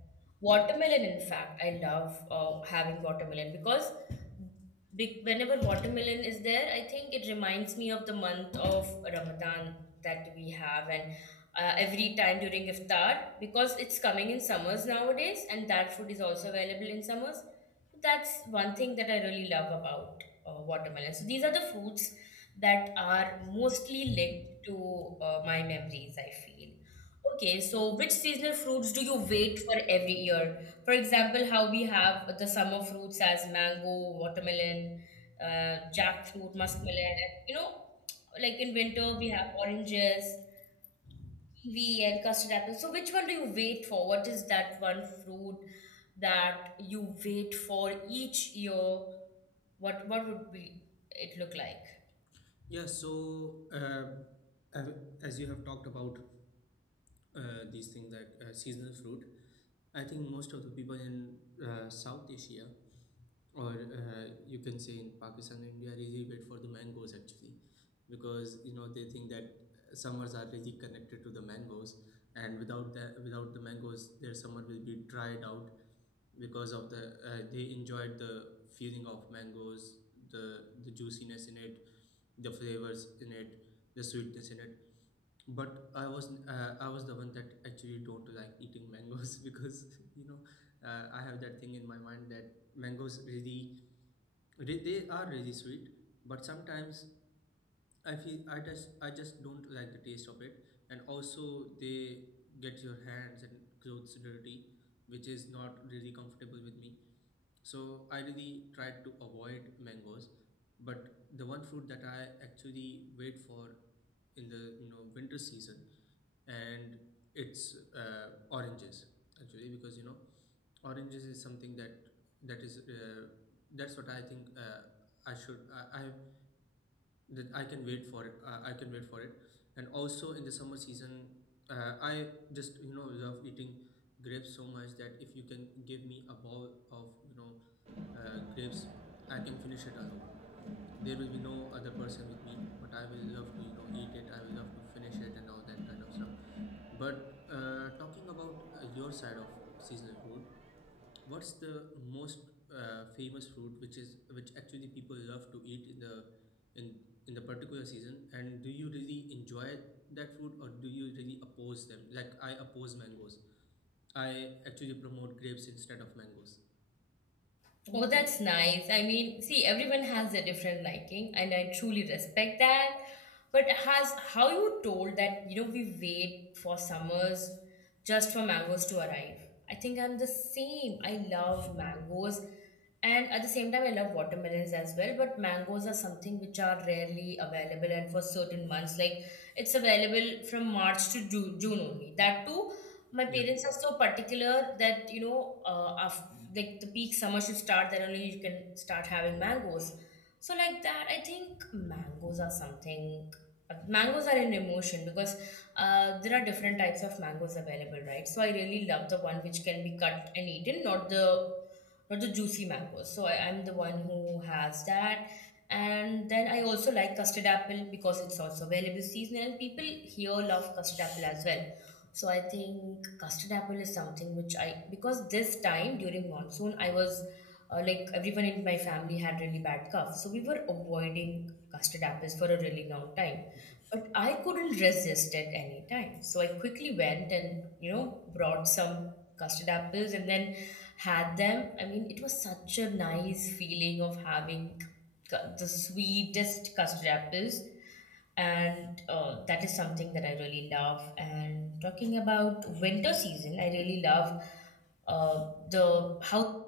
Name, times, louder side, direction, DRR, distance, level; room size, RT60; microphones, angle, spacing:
voice 1, 0.4-4.5 4.9-9.7 10.0-17.4 18.0-20.1 20.4-24.3 24.6-26.7 27.2-37.7 38.3-40.3 41.6-49.0 49.8-50.7 51.1-51.9 167.9-177.5 178.1-179.4 179.7-182.4 183.0-199.9 200.4-203.3 203.7-211.4 212.1-231.4 231.7-237.5 237.8-239.0 239.4-244.7 245.3-248.0 248.4-254.7 255.1-256.4, left 4 dB, 45° left, 6 dB, 0.6 m, -33 dB
voice 2, 36.6-37.2 38.9-39.2 41.0-41.4 52.3-54.1 54.7-56.2 57.3-59.2 59.5-59.6 59.9-63.0 63.5-69.4 69.7-75.6 76.3-82.1 82.4-83.5 84.0-84.7 85.5-92.4 92.7-93.6 94.6-95.8 96.2-97.1 98.0-100.5 100.9-102.2 102.5-104.6 105.1-106.9 107.6-110.3 110.8-111.0 111.3-113.8 114.4-115.8 116.5-117.0 117.3-119.0 119.4-120.2 120.8-121.9 122.4-123.3 123.7-124.9 125.2-126.2 127.3-131.3 131.7-133.7 134.2-137.5 138.1-138.9 139.3-140.3 141.0-144.7 144.9-146.6 146.9-147.2 147.5-150.4 151.3-152.4 152.7-156.2 156.7-156.9 157.3-159.8 160.1-163.4 164.1-166.6 181.5-181.7 193.2-193.5, left 3 dB, 85° left, 8 dB, 0.7 m, -45 dB
Crowd, 137.9-151.4, equal, 35° right, 0.9 m, -49 dB
12.0 x 5.1 x 4.3 m, 0.88 s
head